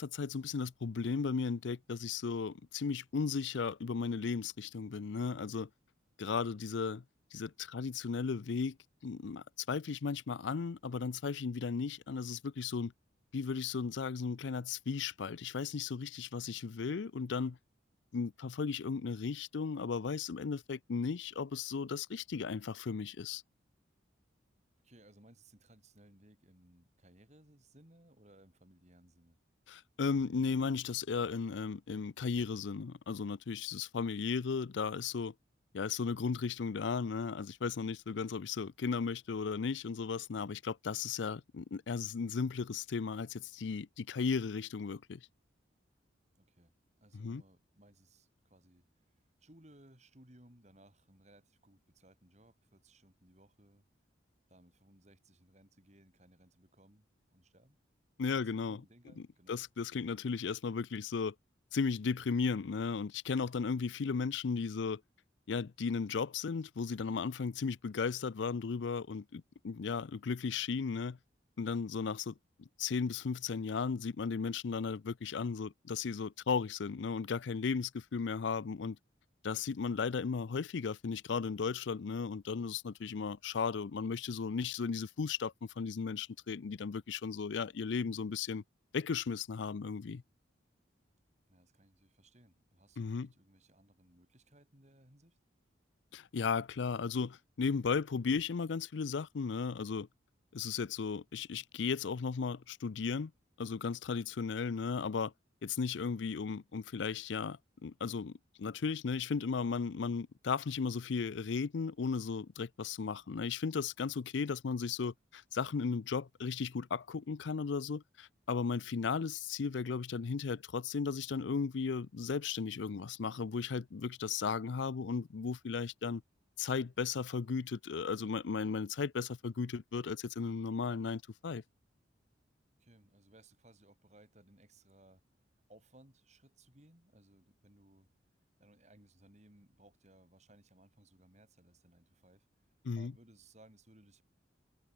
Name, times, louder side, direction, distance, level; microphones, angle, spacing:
voice 1, 0.0-5.7 6.2-7.0 7.3-8.8 9.0-12.9 13.3-17.6 18.1-23.4 29.7-35.3 35.7-45.2 47.1-47.4 58.2-58.8 59.5-61.3 61.7-65.0 65.5-71.2 71.6-72.3 72.8-79.0 79.4-88.6 88.9-90.2 93.0-93.3 96.1-100.1 100.5-103.3 103.6-105.3 105.6-108.3 108.6-126.2 126.6-131.6 142.8-143.1, left 5 dB, 70° left, 0.5 m, -35 dB
voice 2, 24.8-29.4 46.4-53.8 54.5-57.1 57.3-57.8 58.3-59.6 91.5-95.4 132.8-135.2 135.7-138.1 138.6-142.5 143.0-144.2, right 1 dB, 35° right, 5.3 m, -62 dB
head